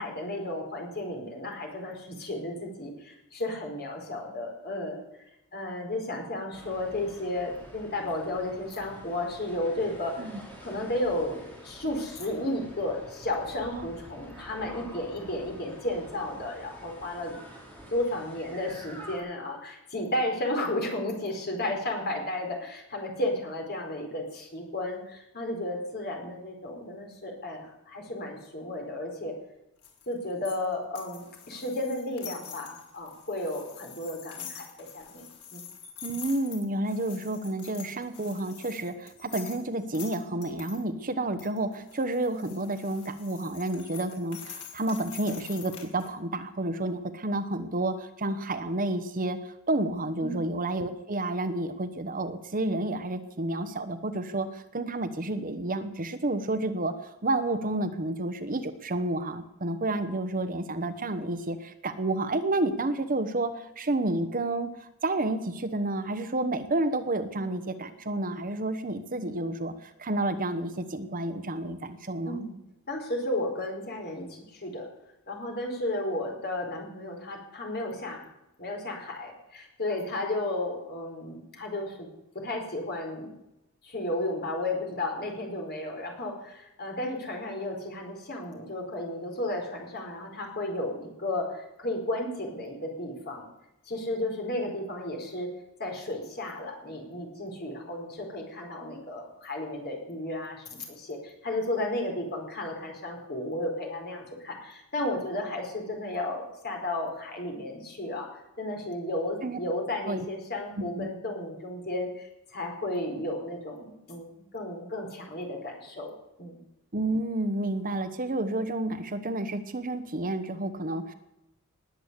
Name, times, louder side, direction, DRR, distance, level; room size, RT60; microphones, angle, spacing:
voice 1, 0.0-5.0 5.5-10.2 10.6-17.3 17.9-29.3 30.1-35.2 35.5-35.7 50.2-50.5 72.2-72.5 72.9-74.9 75.3-78.3 78.6-82.1 82.3-83.3 83.8-93.5 93.9-95.5 95.8-108.3 108.6-116.1 116.4-116.6, left 1 dB, 45° left, 1 dB, 4.5 m, -33 dB
sound 1, 6.5-19.2, right 1 dB, 5° left, 4.3 m, -48 dB
sound 2, 29.8-40.8 41.4-46.1, left 8 dB, 85° left, 4.2 m, -45 dB
voice 2, 36.0-72.4 109.4-109.6 110.1-110.2 111.0-111.1 116.9-121.1, right 2 dB, 40° right, 10 dB, 1.1 m, -30 dB
19.5 x 8.3 x 8.2 m, 0.89 s
head